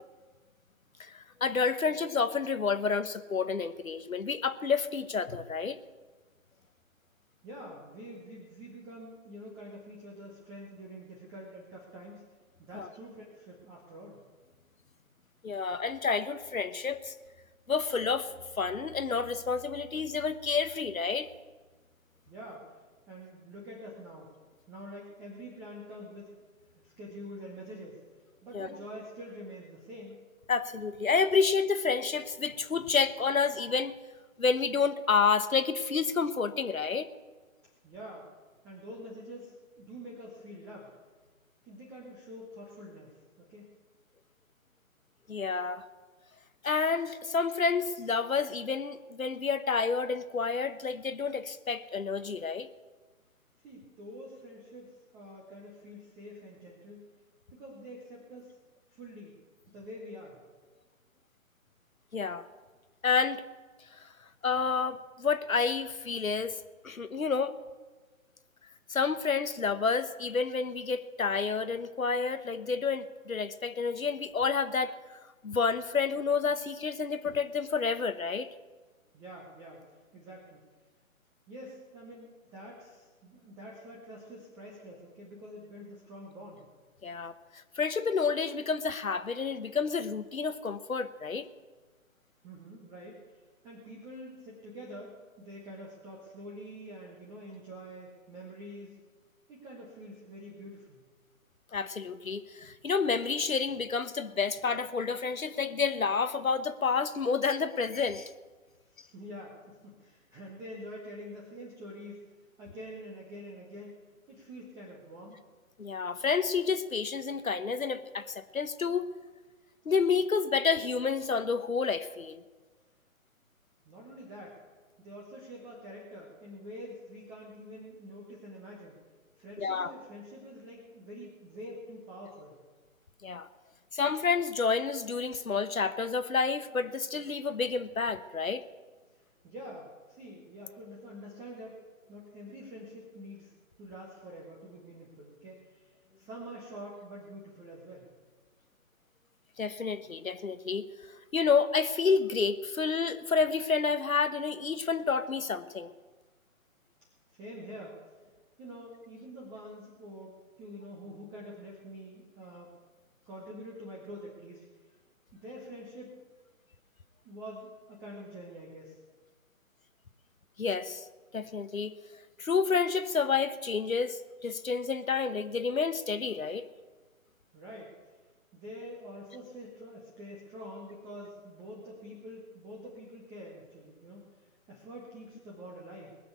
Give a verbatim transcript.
Adult friendships often revolve around support and encouragement. We uplift each other, right? Yeah, we, we we become, you know, kind of each other's strength during difficult and tough times. That's Huh. true friendship after all. Yeah, and childhood friendships were full of fun and not responsibilities. They were carefree, right? Yeah, and look at us now. Now, like every plan comes with schedules and messages, but the Yeah, joy still remains the same. absolutely. I appreciate the friendships which who check on us even when we don't ask. Like it feels comforting, right? Yeah, and those messages do make us feel loved. They kind of show thoughtfulness. Okay. Yeah. And some friends love us even when we are tired and quiet, like they don't expect energy, right? See, those friendships uh, kind of feel safe and gentle because they accept us fully the way we are. Yeah. And uh, what I feel is, you know, some friends love us even when we get tired and quiet, like they don't, don't expect energy, and we all have that one friend who knows our secrets and they protect them forever, right? Yeah, yeah, exactly. Yes, I mean that's that's why trust is priceless, okay? Because it builds a strong bond. Yeah. Friendship in old age becomes a habit and it becomes a routine of comfort, right? Hmm, right? And people sit together, they kind of talk slowly and you know enjoy memories. It kind of feels very beautiful. Absolutely. You know, memory sharing becomes the best part of older friendships. Like they laugh about the past more than the present. Yeah, and they enjoy telling the same stories again and again and again. It feels kind of warm. Yeah, friends teach us patience and kindness and acceptance too. They make us better humans on the whole, I feel. Not only that, they also shape our character in ways we can't even notice and imagine. Friendship is, Yeah. friendship is like very way too powerful. Yeah. Some friends join us during small chapters of life, but they still leave a big impact, right? Yeah, see, we have to under- understand that not every friendship needs to last forever to be meaningful. Okay, some are short but beautiful as well. Definitely, definitely. You know, I feel grateful for every friend I've had. You know, each one taught me something. Same here. You know, even the ones who you know who, who kind of left me uh, contributed to my growth at least. Their friendship was a kind of journey, I guess. Yes, definitely. True friendships survive changes, distance, and time. Like they remain steady, right? Right. They also stay str- stay strong because both the people both the people care actually. You know, effort keeps the bond alive.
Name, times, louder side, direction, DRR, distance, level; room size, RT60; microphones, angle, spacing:
voice 1, 1.0-5.8 12.7-12.9 15.4-17.1 17.7-21.3 28.5-28.7 30.5-33.9 34.4-37.1 45.3-45.8 46.6-52.7 62.1-62.5 63.0-63.4 63.9-64.1 64.4-67.5 68.9-75.0 75.4-78.5 87.0-91.5 101.7-108.3 115.8-119.1 119.8-122.4 129.6-129.9 133.2-133.5 133.9-138.6 149.6-150.9 151.3-155.9 170.6-171.1 171.3-171.9 172.4-176.7, left 5 dB, 80° left, 13 dB, 1.1 m, -29 dB
voice 2, 7.4-12.2 12.6-14.2 22.3-22.7 23.1-24.3 24.7-26.3 26.7-28.0 28.4-30.2 37.8-38.3 38.6-40.9 41.6-43.6 53.6-57.1 57.5-58.6 58.9-59.4 59.7-60.4 79.1-79.9 80.1-80.7 81.5-86.7 92.4-99.0 99.5-101.0 108.9-114.0 114.3-115.4 123.8-124.6 125.0-129.0 129.4-132.6 139.4-141.8 142.1-143.5 143.8-148.1 157.3-158.0 158.6-162.7 163.3-164.7 165.3-166.2 167.2-169.0 177.5-177.9 178.5-186.2, equal, 5° right, -3 dB, 0.7 m, -46 dB
20.0 x 7.0 x 8.1 m, 1.3 s
figure-of-eight pair, 140°, 41 cm